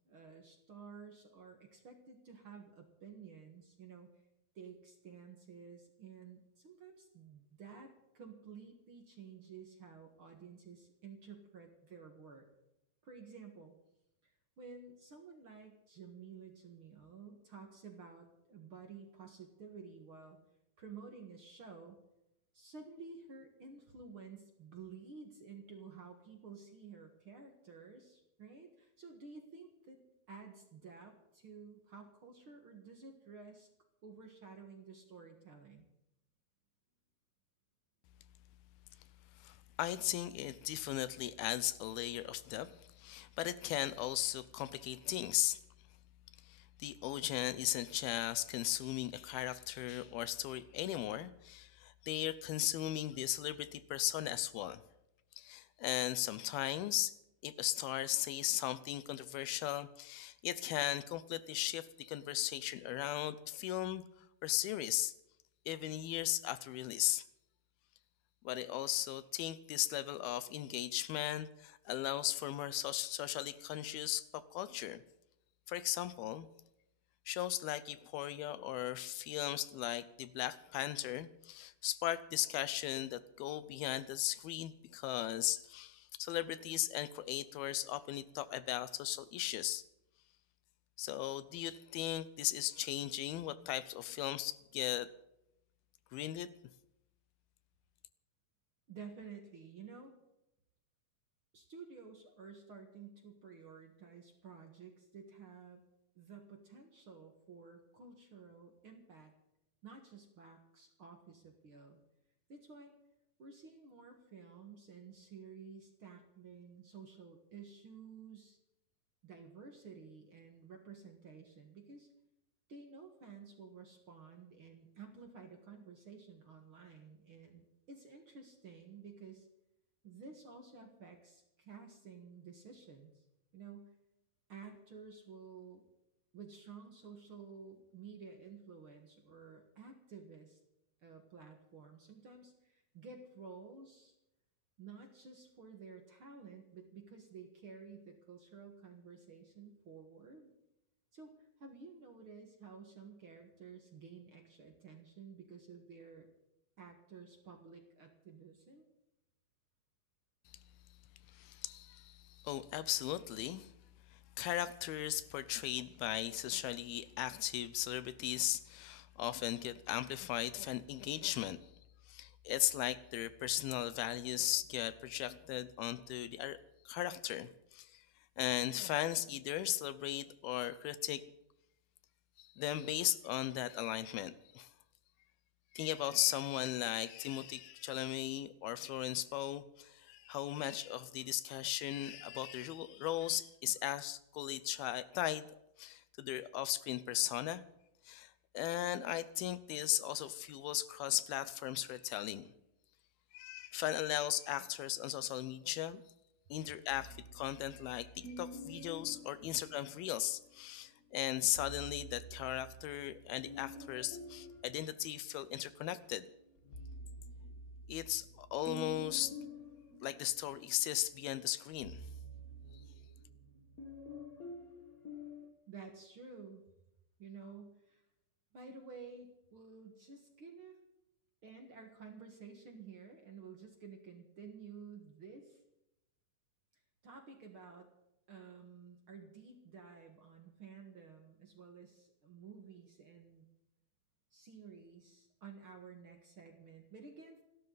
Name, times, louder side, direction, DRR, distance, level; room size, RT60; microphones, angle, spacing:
voice 1, 0.1-4.1 4.6-12.5 13.0-13.7 14.2-20.4 20.8-22.0 22.5-30.0 30.3-33.7 34.0-35.9 98.9-100.1 101.5-105.8 106.2-109.3 109.8-112.0 112.5-112.9 113.4-118.6 119.2-122.1 122.7-129.5 130.0-133.2 133.5-133.9 134.5-135.8 136.3-140.6 141.0-144.1 144.8-150.5 151.1-156.3 156.8-158.9 225.7-226.6 227.2-228.0 228.5-230.8 231.4-235.6 237.0-237.9 238.3-243.5 244.3-247.4, right 5 dB, 45° right, 3 dB, 1.9 m, -53 dB
voice 2, 39.4-45.6 46.5-54.8 55.4-57.1 57.4-64.0 64.4-65.1 65.7-67.2 68.5-75.0 75.7-76.5 77.3-89.8 91.0-95.1 96.1-96.5 160.5-160.6 161.3-163.7 164.1-171.6 172.1-176.6 176.9-178.0 178.4-181.2 182.4-184.7 185.7-195.5 195.8-197.6 198.1-202.5 203.3-206.0 206.5-216.3 217.9-219.3 220.0-222.1, left 14 dB, 85° left, 15 dB, 2.6 m, -37 dB
sound 1, 206.9-210.4 211.4-215.8 216.2-225.5, left 1 dB, 45° left, 1.1 m, -50 dB
28.0 x 12.5 x 4.0 m, 0.84 s
omnidirectional pair, 4.3 m